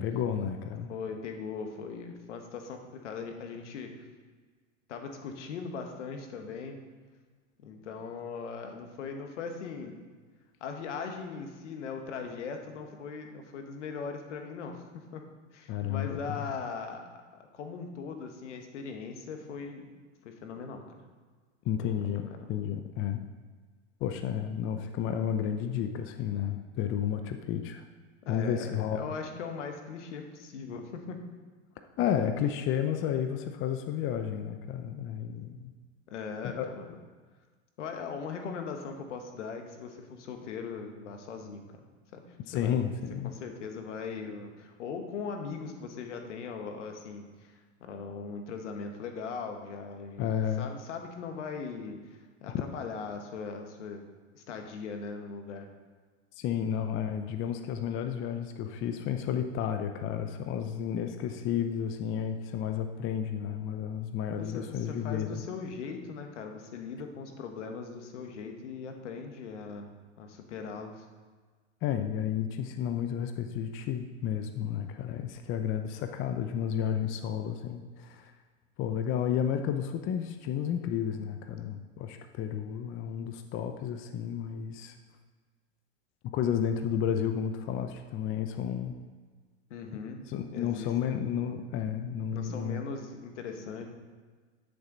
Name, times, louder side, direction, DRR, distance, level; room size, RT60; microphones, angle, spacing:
voice 1, 0.0-0.9 15.7-16.5 21.6-23.2 24.0-27.8 28.3-29.0 32.0-35.7 36.4-36.7 42.5-43.3 50.2-50.7 52.5-52.6 56.4-65.4 71.8-78.3 78.8-85.0 86.2-89.0 90.3-92.8, left 9 dB, 35° left, 7 dB, 0.6 m, -32 dB
voice 2, 0.9-4.1 4.9-6.8 7.6-10.0 10.6-15.2 15.5-19.9 20.2-21.0 22.3-22.5 28.2-31.2 36.1-36.9 37.8-41.6 42.1-42.2 42.5-42.9 43.2-50.3 50.6-54.0 54.3-55.7 64.3-71.0 89.7-90.2 90.5-91.2 92.3-93.9, left 5 dB, 80° left, 4 dB, 1.5 m, -40 dB
11.5 x 6.9 x 4.0 m, 1.4 s
hypercardioid pair, 110°, 35 cm